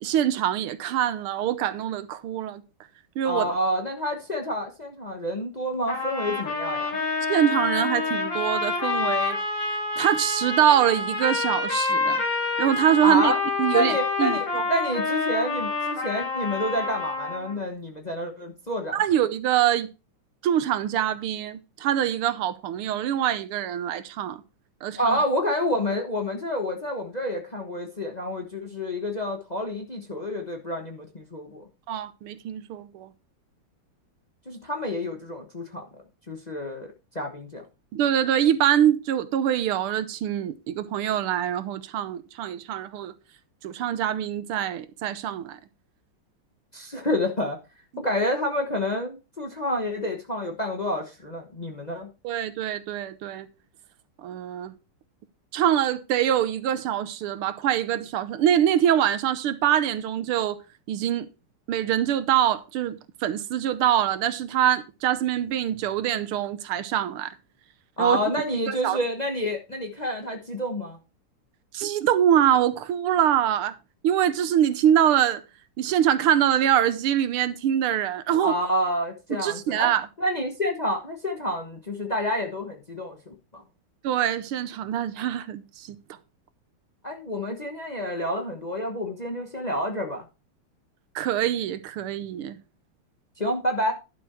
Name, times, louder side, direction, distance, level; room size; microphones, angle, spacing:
voice 1, 0.0-2.6 3.2-3.5 7.3-9.4 10.0-12.2 12.6-13.3 13.6-14.6 18.9-19.9 20.4-24.4 24.8-25.2 31.9-33.1 37.9-43.1 43.6-45.6 52.2-53.5 54.2-54.7 55.5-60.6 60.9-61.3 61.7-67.3 68.0-68.2 68.7-69.0 71.7-73.7 74.0-75.4 75.8-78.5 79.3-80.1 84.0-85.9 91.1-92.6, right 10 dB, 85° right, 1.7 m, -24 dB
voice 2, 3.2-7.0 13.0-13.4 13.7-19.0 25.0-31.6 34.5-35.8 36.3-36.9 37.1-37.6 46.7-47.6 48.0-52.1 68.0-71.0 78.4-79.9 80.2-83.6 87.0-90.2 93.4-93.9, equal, 30° left, 0.9 m, -28 dB
sound 1, 5.9-17.6, left 3 dB, 60° left, 6.8 m, -27 dB
11.0 x 6.0 x 4.5 m
omnidirectional pair, 2.4 m